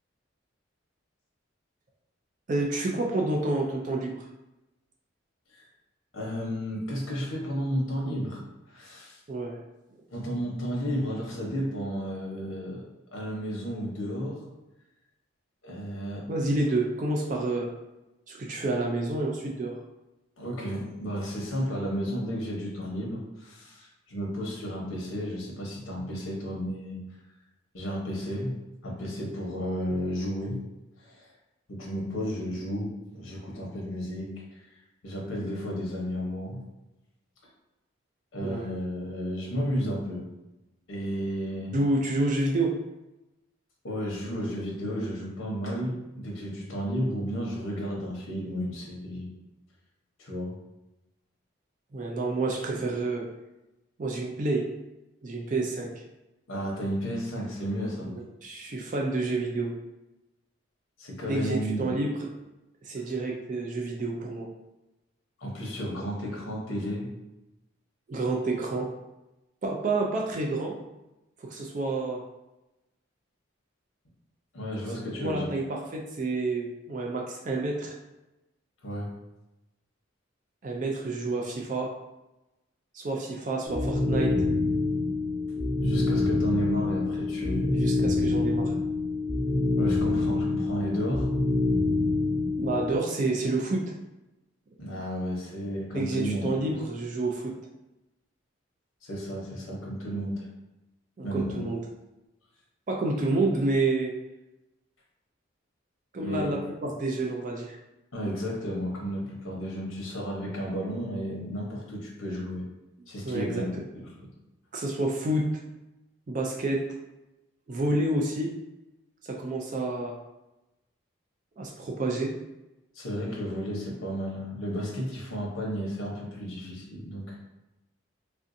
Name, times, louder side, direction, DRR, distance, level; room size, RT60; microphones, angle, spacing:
voice 1, 2.5-4.2 9.3-9.6 16.3-17.7 18.3-19.8 38.4-38.7 41.7-42.7 51.9-53.3 54.0-54.7 55.2-55.9 58.4-59.7 61.3-62.1 62.8-64.5 68.1-68.9 69.6-70.7 71.4-72.2 75.2-77.9 80.6-81.9 82.9-84.3 87.7-88.7 92.6-93.8 95.9-97.5 101.2-101.8 102.9-104.1 106.1-107.8 113.2-113.6 114.7-115.4 116.3-116.8 117.7-118.5 119.2-120.1 121.6-122.3, right 2 dB, 40° right, 0 dB, 0.3 m, -29 dB
voice 2, 6.1-8.4 8.7-9.2 10.1-12.8 13.1-14.4 15.6-16.3 20.4-27.0 27.7-28.5 28.8-30.6 31.0-31.3 31.7-34.3 35.0-36.6 38.3-40.3 40.9-41.7 43.8-49.3 50.2-50.6 56.5-58.1 61.0-61.9 65.4-67.1 74.5-75.5 78.8-79.1 85.8-87.8 89.8-91.3 94.8-96.7 99.0-100.5 101.2-101.6 106.2-106.6 108.1-112.6 113.1-114.1 122.9-127.4, equal, 85° left, -2 dB, 0.9 m, -33 dB
sound 1, 83.7-92.9, left 3 dB, 30° left, 0.6 m, -26 dB
3.3 x 2.6 x 2.6 m, 0.97 s
head